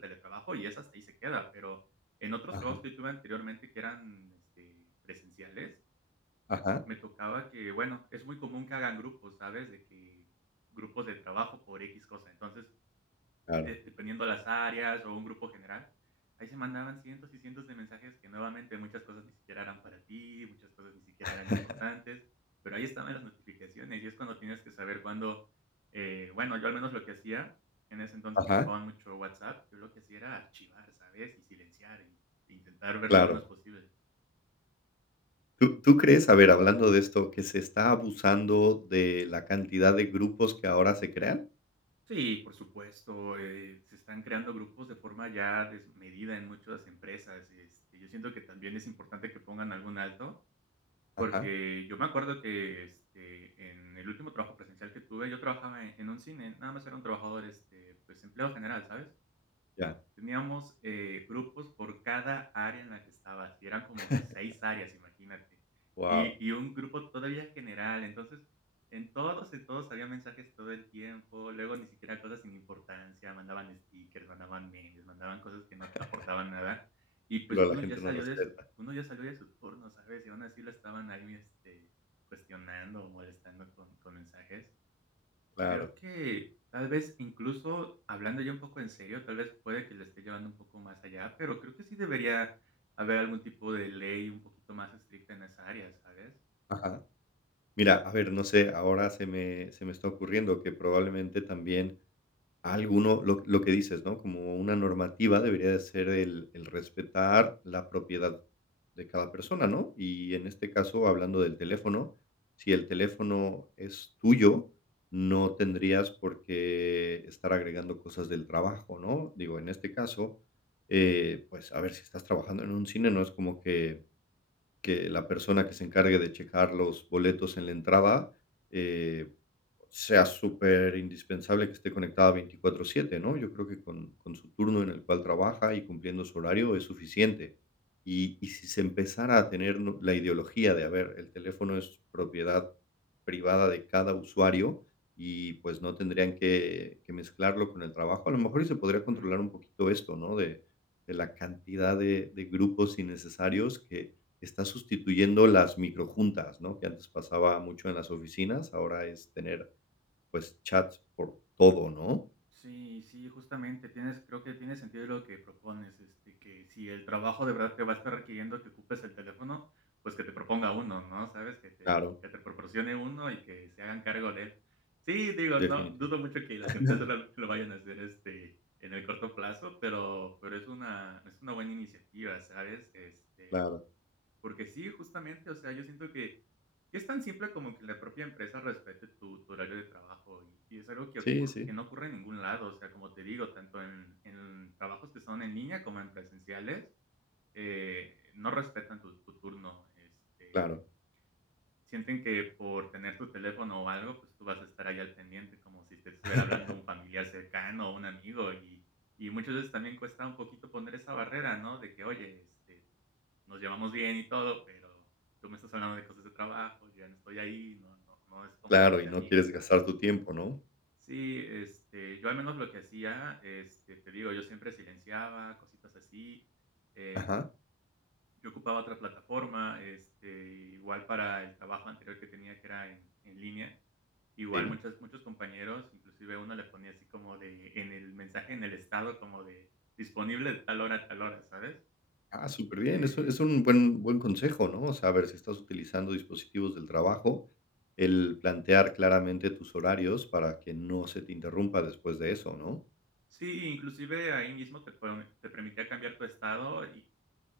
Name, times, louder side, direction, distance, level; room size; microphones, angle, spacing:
voice 1, 0.0-1.8 2.2-4.8 5.0-5.7 6.9-10.2 10.7-12.6 13.6-15.8 16.4-19.2 19.5-20.9 21.2-22.2 22.6-23.3 23.6-25.4 25.9-27.5 27.9-32.1 32.5-33.4 33.7-33.8 42.1-47.7 47.9-50.3 51.2-59.0 60.2-63.0 63.2-64.1 64.3-65.4 66.1-68.4 68.9-70.3 70.6-76.8 77.3-78.4 78.8-81.4 81.6-81.8 82.3-84.6 85.7-86.4 86.7-92.5 93.0-94.4 94.7-96.3 149.1-149.3 162.5-165.4 165.6-166.1 166.4-168.6 168.9-169.6 170.0-171.9 172.5-174.5 175.1-178.5 178.8-183.1 183.4-183.6 184.4-186.3 186.9-188.8 189.2-196.8 197.5-199.1 199.4-200.1 200.4-200.6 201.9-204.1 204.4-205.8 206.2-208.8 209.2-210.3 210.7-212.8 213.5-215.0 215.4-217.9 218.3-218.7 219.2-219.6 221.1-225.5 226.1-226.4 227.0-227.3 228.4-233.7 234.4-234.9 235.3-235.9 236.2-239.6 240.0-241.7 242.9-243.3 253.3-255.2 255.5-257.0, right 3 dB, 75° right, 1.4 m, -39 dB
voice 2, 6.5-6.8 13.5-13.7 21.2-21.6 28.4-28.7 33.1-33.3 35.6-41.4 51.3-51.4 59.8-59.9 64.1-64.2 66.0-66.2 75.8-75.9 77.5-78.5 85.6-85.9 96.7-97.0 97.8-101.9 102.6-108.3 109.1-112.1 112.7-114.6 115.1-120.3 120.9-122.0 122.3-124.0 124.8-128.2 128.7-129.3 129.9-137.5 138.1-141.9 142.1-142.6 143.3-144.7 145.2-149.5 149.8-150.6 151.1-154.0 154.6-159.6 160.3-160.8 161.2-161.3 161.6-162.2 171.9-172.1 175.6-175.7 176.7-177.0 183.5-183.8 191.3-191.7 200.5-200.8 206.2-206.4 218.7-220.6 227.1-227.4 234.5-234.7 242.3-247.4 248.0-252.8, left 2 dB, 50° left, 1.1 m, -28 dB
12.0 x 9.6 x 2.8 m
head